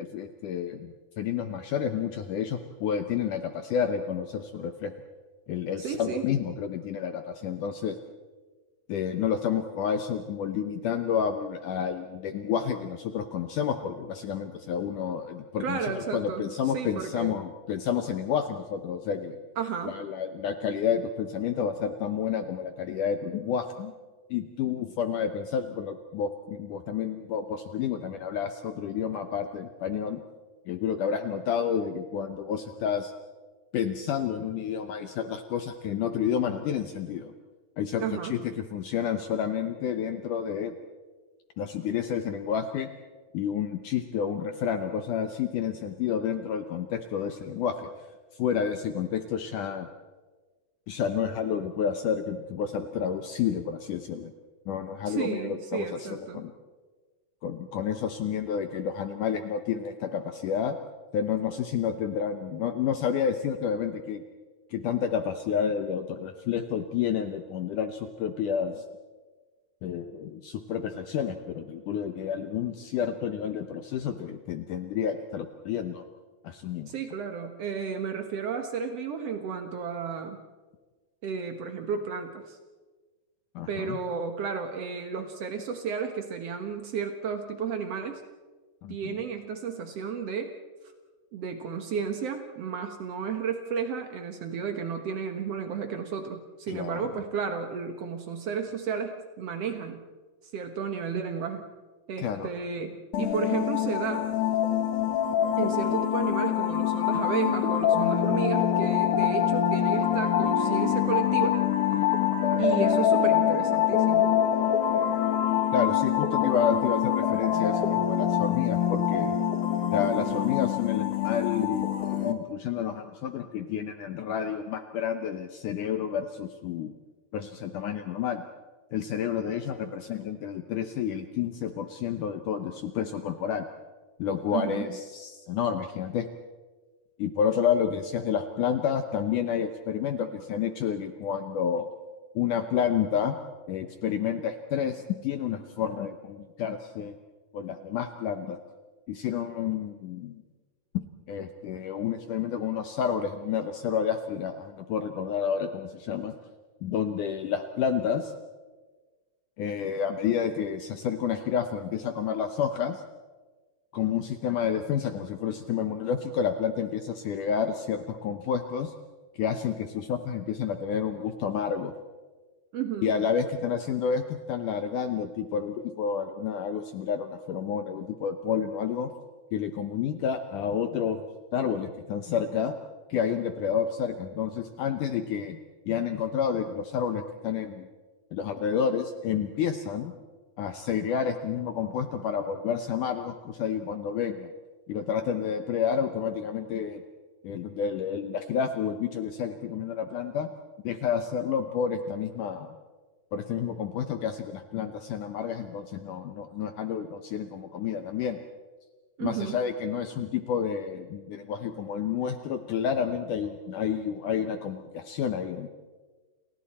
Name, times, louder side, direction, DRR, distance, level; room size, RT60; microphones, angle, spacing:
voice 1, 0.0-4.9 5.5-8.0 8.9-19.4 19.8-23.9 24.3-30.2 30.7-33.1 33.7-37.3 37.8-40.7 41.6-42.9 43.3-47.9 48.4-49.9 50.9-54.3 54.7-56.5 57.4-60.8 61.1-64.2 64.7-68.8 69.8-76.0 76.4-76.9 83.6-84.0 88.8-89.0 96.7-97.1 102.2-102.5 115.7-119.4 119.8-126.9 127.3-128.4 128.9-133.7 134.2-136.3 137.2-141.9 142.4-143.4 143.7-147.1 147.5-148.6 149.1-150.4 150.9-156.3 156.8-158.3 159.6-163.0 163.9-168.9 169.4-171.9 173.0-179.1 179.5-181.2 181.5-182.8 183.1-185.6 185.9-187.9 188.3-190.1 190.6-194.5 194.9-197.0 197.4-200.5 200.8-202.7 203.3-208.4 209.2-215.7, left 8 dB, 80° left, 7 dB, 1.8 m, -30 dB
voice 2, 5.8-6.2 15.6-17.3 19.6-20.0 38.0-38.4 55.0-56.4 76.9-80.4 81.2-82.6 83.7-88.2 88.9-90.5 91.3-100.0 100.5-101.7 102.1-104.2 105.6-111.6 112.6-114.3 134.5-134.9 172.7-173.1 209.2-209.6, right 6 dB, 90° right, 5 dB, 1.3 m, -32 dB
sound 1, 103.1-122.3, left 10 dB, 55° left, 2.6 m, -25 dB
30.0 x 29.0 x 4.3 m, 1.3 s
omnidirectional pair, 5.0 m